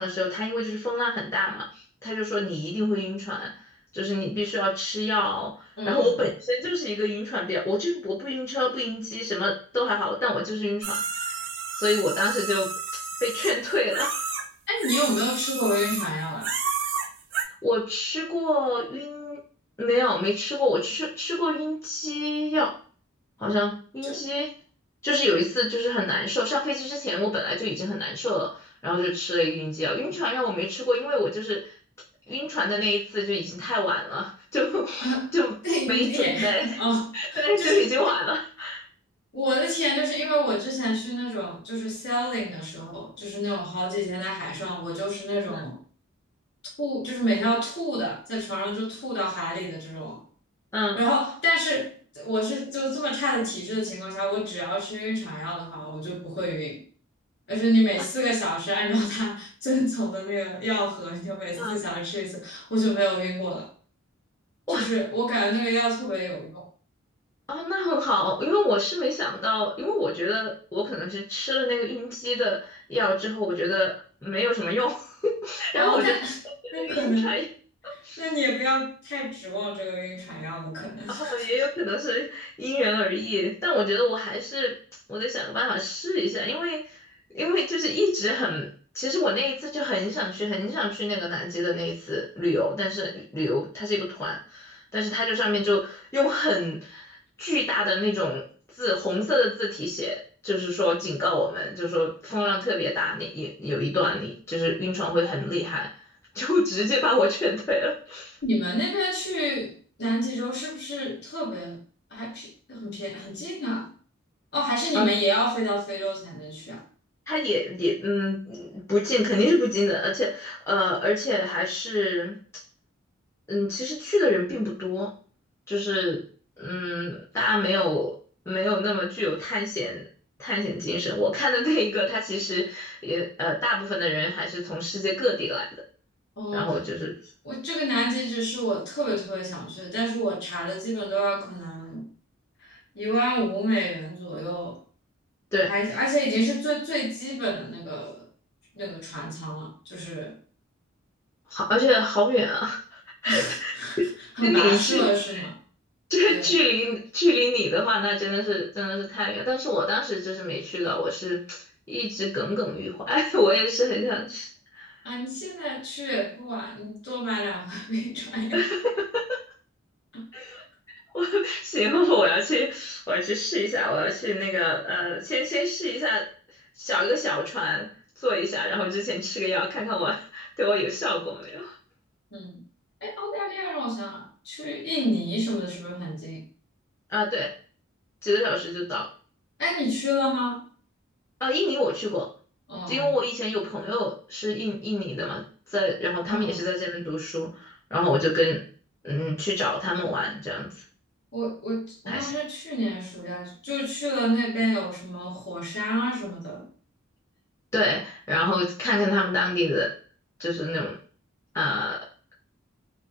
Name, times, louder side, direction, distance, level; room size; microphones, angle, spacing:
voice 1, 0.0-1.6 2.0-3.5 3.9-5.5 5.8-11.3 11.8-12.7 13.2-14.3 17.6-19.4 19.8-22.7 23.4-24.5 25.0-31.7 32.3-35.5 35.9-36.8 37.1-38.8 45.5-45.6 50.7-51.0 61.6-61.8 64.7-64.9 67.5-73.9 74.2-76.1 76.6-77.4 78.0-78.2 81.1-84.7 85.1-87.0 87.3-88.7 88.9-98.4 98.8-100.1 100.4-105.9 106.3-108.4 114.9-115.1 117.3-122.4 123.5-125.1 125.7-126.2 126.6-128.1 128.5-130.0 130.4-135.6 136.5-137.1 145.5-145.7 151.5-154.0 154.4-155.4 156.1-161.6 161.9-164.5 164.7-164.9 168.5-169.4 170.3-170.6 171.1-176.2 176.8-177.9 178.2-181.7 187.1-187.5 188.2-189.1 191.4-192.3 192.9-195.4 195.7-198.6 199.0-200.7 202.1-202.3 207.7-209.9 210.4-210.9 211.5-212.0, left 2 dB, 15° left, 0.5 m, -26 dB
voice 2, 5.8-6.2 14.7-16.5 24.0-24.2 35.0-35.2 35.6-37.8 39.3-45.8 46.8-50.2 51.0-56.8 57.5-63.7 64.7-66.7 75.7-76.4 76.7-77.3 77.9-81.5 108.4-111.8 112.1-113.9 114.5-116.8 136.4-136.8 137.4-142.1 142.7-144.8 145.7-148.3 148.7-150.4 153.3-154.0 154.4-155.5 156.3-156.5 165.0-168.6 170.1-170.2 182.3-182.6 183.0-186.4 189.6-190.6 192.7-193.1 196.3-196.6 201.3-206.7, equal, 55° left, 0.9 m, -28 dB
sound 1, 10.8-14.5 14.8-16.1 16.4-17.4, right 5 dB, 60° right, 0.4 m, -31 dB
2.7 x 2.3 x 2.5 m
head